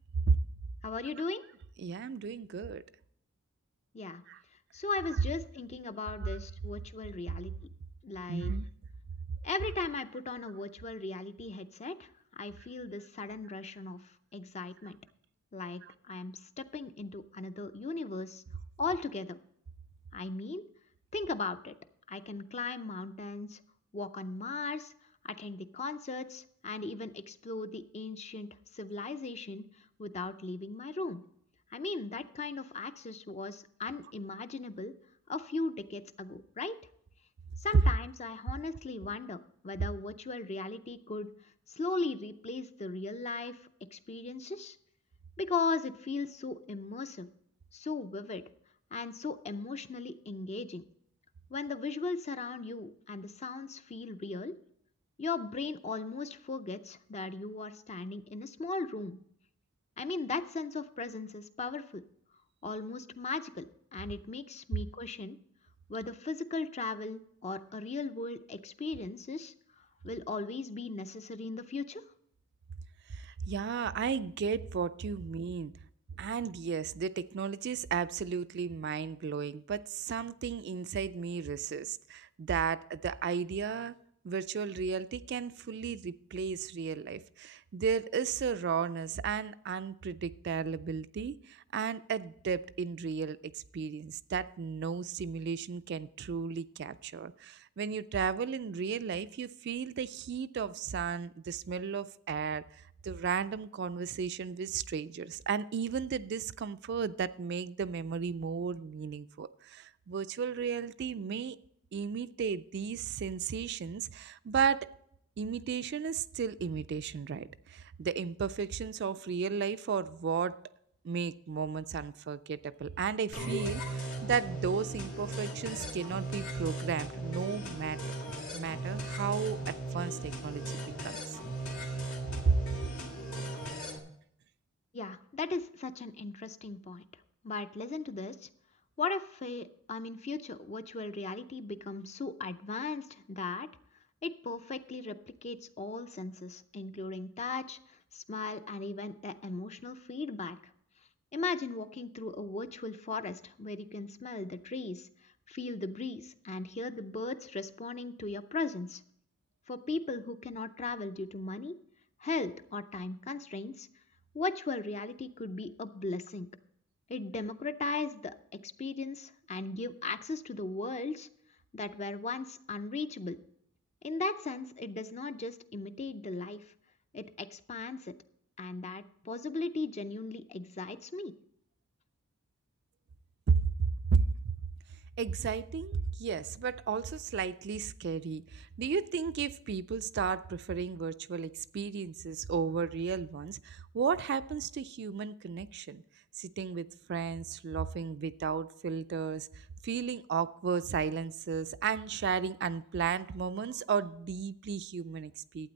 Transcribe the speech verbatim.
How are you doing? Yeah, I'm doing good. Yeah. So I was just thinking about this virtual reality. Like hmm every time I put on a virtual reality headset, I feel this sudden rush of excitement. Like I am stepping into another universe altogether. I mean, think about it. I can climb mountains, walk on Mars, attend the concerts, and even explore the ancient civilization without leaving my room. I mean, that kind of access was unimaginable a few decades ago, right? Sometimes I honestly wonder whether virtual reality could slowly replace the real life experiences because it feels so immersive, so vivid, and so emotionally engaging. When the visuals surround you and the sounds feel real, your brain almost forgets that you are standing in a small room. I mean, that sense of presence is powerful, almost magical, and it makes me question whether physical travel or a real world experiences will always be necessary in the future. Yeah, I get what you mean. And yes, the technology is absolutely mind blowing, but something inside me resists that the idea virtual reality can fully replace real life. There is a rawness and unpredictability and a depth in real experience that no simulation can truly capture. When you travel in real life, you feel the heat of sun, the smell of air, the random conversation with strangers, and even the discomfort that make the memory more meaningful. Virtual reality may imitate these sensations, but imitation is still imitation, right? The imperfections of real life are what make moments unforgettable, and I feel that those imperfections cannot be programmed no matter matter how advanced technology becomes. Yeah, that is such an interesting point. But listen to this. What if, uh, I mean, future virtual reality becomes so advanced that it perfectly replicates all senses, including touch, smell, and even the emotional feedback? Imagine walking through a virtual forest where you can smell the trees, feel the breeze, and hear the birds responding to your presence. For people who cannot travel due to money, health, or time constraints, virtual reality could be a blessing. It democratized the experience and give access to the worlds that were once unreachable. In that sense, it does not just imitate the life, it expands it, and that possibility genuinely excites me. Exciting, yes, but also slightly scary. Do you think if people start preferring virtual experiences over real ones, what happens to human connection? Sitting with friends, laughing without filters, feeling awkward silences, and sharing unplanned moments are deeply human experiences.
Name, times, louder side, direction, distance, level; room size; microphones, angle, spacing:
voice 1, 0.8-1.4 3.9-4.2 4.7-7.5 8.0-8.5 9.4-15.0 15.5-15.8 16.1-18.4 18.8-19.4 20.1-20.6 21.1-21.7 22.1-23.6 23.9-24.9 25.2-29.7 30.0-31.2 31.7-34.9 35.3-36.8 37.6-39.4 39.6-41.3 41.7-44.8 45.4-47.3 47.7-48.4 48.9-50.8 51.5-54.6 55.2-59.2 60.0-62.0 62.6-63.7 63.9-65.4 65.9-69.5 70.0-72.0 134.9-137.0 137.4-138.5 139.0-143.7 144.2-150.6 151.3-159.0 159.7-161.8 162.2-163.9 164.3-166.5 167.1-168.3 168.6-171.3 171.7-173.4 174.0-176.7 177.1-178.1 178.6-181.3, left 3 dB, 30° left, 0.5 m, -37 dB
voice 2, 1.8-2.8 4.3-4.4 6.2-6.4 8.3-8.7 15.8-15.9 73.1-75.7 76.2-83.9 84.2-102.7 103.0-111.6 111.9-114.9 115.4-120.6 121.0-128.0 128.5-131.2 132.4-132.6 183.5-184.2 185.2-196.0 196.4-199.5 199.8-205.7, right 6 dB, 50° right, 0.3 m, -34 dB
sound 1, 123.3-134.0, right 2 dB, 80° left, 1.9 m, -38 dB
12.0 x 8.7 x 4.0 m
head